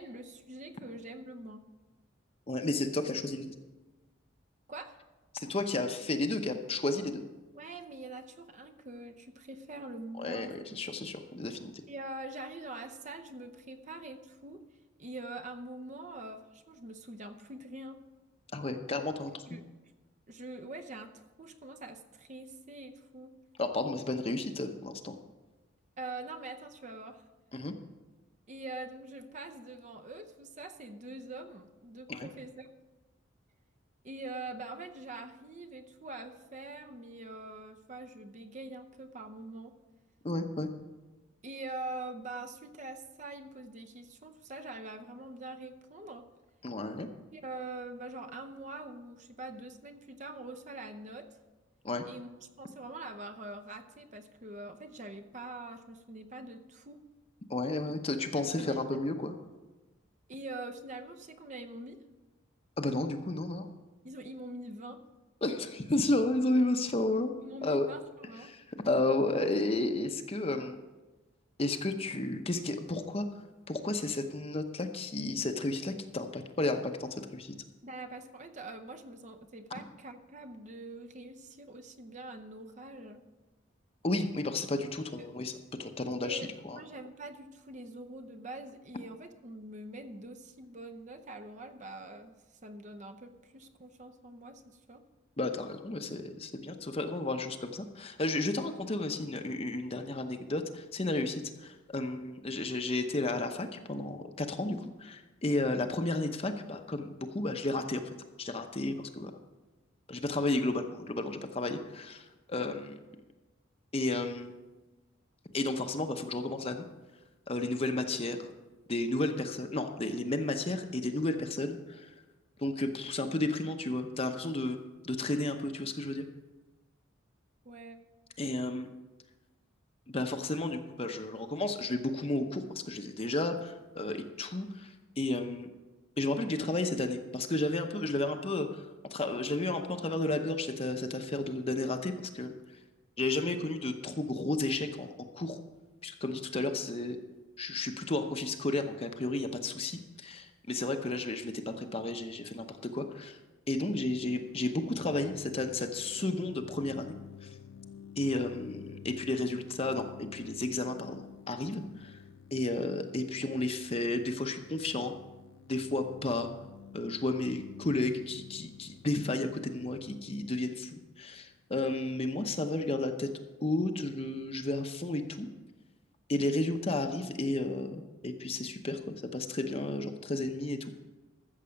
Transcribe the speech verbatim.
le sujet que j'aime le moins. Ouais, mais c'est toi qui as choisi les deux. Quoi? C'est toi qui as fait les deux, qui as choisi les deux. Ouais, mais il y en a toujours un que tu préfères le Ouais, moins. ouais, c'est sûr, c'est sûr, des affinités. Et euh, j'arrive dans la salle, je me prépare et tout. Et euh, à un moment, euh, franchement, je me souviens plus de rien. Ah ouais, carrément, t'as un trou. Je, je, ouais, j'ai un trou, je commence à stresser et tout. Alors, pardon, mais c'est pas une réussite pour l'instant. Euh, non, mais attends, tu vas voir. Mhm. Et euh, donc, je passe devant eux, tout ça, c'est deux hommes, deux Ouais. professeurs. Et euh, bah, en fait, j'arrive et tout à faire, mais euh, tu vois, je bégaye un peu par moment. Ouais, ouais. Et euh, bah, suite à ça, ils me posent des questions, tout ça, j'arrive à vraiment bien répondre. Ouais. Et euh, bah, genre un mois ou je sais pas, deux semaines plus tard, on reçoit la note. Ouais. Et moi, je pensais vraiment l'avoir euh, raté parce que euh, en fait, j'avais pas, je me souvenais pas de tout. Ouais, ouais. Toi, tu pensais faire un peu mieux, quoi. Et euh, finalement, tu sais combien ils m'ont mis? Ah bah non, du coup, non, non. Ils ont, ils m'ont mis vingt. Bien sûr, ils ont mis sur Ils m'ont Ah mis ouais. vingt sur vingt. Ah ouais. Et Est-ce que, euh, est-ce que tu, qu'est-ce qui, pourquoi, pourquoi c'est cette note-là qui, cette réussite-là qui t'impacte? Pourquoi elle est impactante, cette réussite? Bah, parce qu'en fait, euh, moi, je me sentais pas capable de réussir aussi bien un oral. Oui, oui, parce que c'est pas du tout ton, oui, c'est un peu ton talent d'Achille, Ouais, moi, quoi. j'aime pas du tout les oraux de base. Et en fait, qu'on me mette d'aussi bonnes notes à l'oral, bah, ça me donne un peu plus confiance en moi, c'est sûr. Bah, t'as raison, ouais, c'est c'est bien de se faire de voir les choses comme ça. Euh, je, je vais te raconter aussi une, une- une dernière anecdote. C'est une réussite. Euh, j'ai j'ai- j'ai été à la fac pendant quatre ans, du coup. Et euh, la première année de fac, bah, comme beaucoup, bah, je l'ai raté, en fait. Je l'ai raté parce que bah, j'ai pas travaillé globalement. Globalement, j'ai pas travaillé. Euh, et, euh, et donc, forcément, il faut que je recommence l'année. Euh, les nouvelles matières, des nouvelles personnes. Non, les, les mêmes matières et des nouvelles personnes. Donc, euh, pff, c'est un peu déprimant, tu vois. T'as l'impression de, de traîner un peu, tu vois ce que je veux dire? Ouais. Et euh, bah forcément, du coup, bah, je recommence. Je vais beaucoup moins au cours parce que je les ai déjà euh, et tout. Et, euh, et je me rappelle que j'ai travaillé cette année parce que j'avais un peu, je l'avais un peu, euh, en tra- je l'avais eu un peu en travers de la gorge cette, euh, cette affaire de- d'année ratée parce que j'avais jamais connu de trop gros échecs en, en cours. Puisque comme dit tout à l'heure, c'est, je, je suis plutôt un profil scolaire, donc a priori, il n'y a pas de souci. Mais c'est vrai que là, je, je m'étais pas préparé, j'ai j'ai fait n'importe quoi. Et donc, j'ai j'ai- j'ai beaucoup travaillé cette, an- cette seconde première année. Et, euh, et puis les résultats, non, et puis les examens, pardon, arrivent. Et, euh, et puis on les fait. Des fois, je suis confiant, des fois pas. Euh, je vois mes collègues qui, qui, qui défaillent à côté de moi, qui, qui deviennent fous. Euh, mais moi, ça va, je garde la tête haute, je, je vais à fond et tout. Et les résultats arrivent et, euh, et puis c'est super, quoi. Ça passe très bien, genre treize et demi et tout.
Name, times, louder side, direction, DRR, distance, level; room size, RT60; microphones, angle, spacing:
voice 1, 0.0-1.6 4.7-5.0 7.6-10.9 11.9-14.6 15.0-18.0 19.5-19.6 20.3-23.3 26.0-27.2 28.5-32.7 34.0-39.7 41.4-46.3 47.3-51.3 52.1-52.3 52.6-57.0 58.4-58.8 60.3-62.0 64.0-65.0 67.4-68.5 77.8-83.2 85.2-85.4 86.2-92.3 92.6-95.0 127.6-128.0, right 2 dB, 35° right, 8 dB, 0.7 m, -44 dB
voice 2, 2.5-3.5 5.3-7.2 10.2-11.7 18.5-19.6 23.6-25.2 27.5-27.7 32.1-32.3 40.2-40.7 46.6-47.1 51.8-52.0 57.5-59.4 62.8-63.7 65.4-67.3 67.6-67.9 68.4-70.8 71.6-73.3 73.7-77.5 84.0-86.8 95.4-108.1 108.4-109.3 110.1-113.0 113.9-114.5 115.5-116.8 117.5-118.5 118.9-122.1 122.6-126.3 128.4-128.9 130.1-135.7 136.2-142.8 143.2-145.6 146.0-147.2 147.6-153.4 153.7-157.2 157.4-157.6 158.2-162.2 162.5-165.1 165.7-166.5 166.9-173.3 173.6-175.5 176.3-180.9, left 2 dB, 30° left, 7 dB, 0.8 m, -33 dB
sound 1, 153.9-171.5, left 7 dB, 85° left, 0.4 m, -51 dB
13.5 x 7.5 x 5.8 m, 1.2 s
head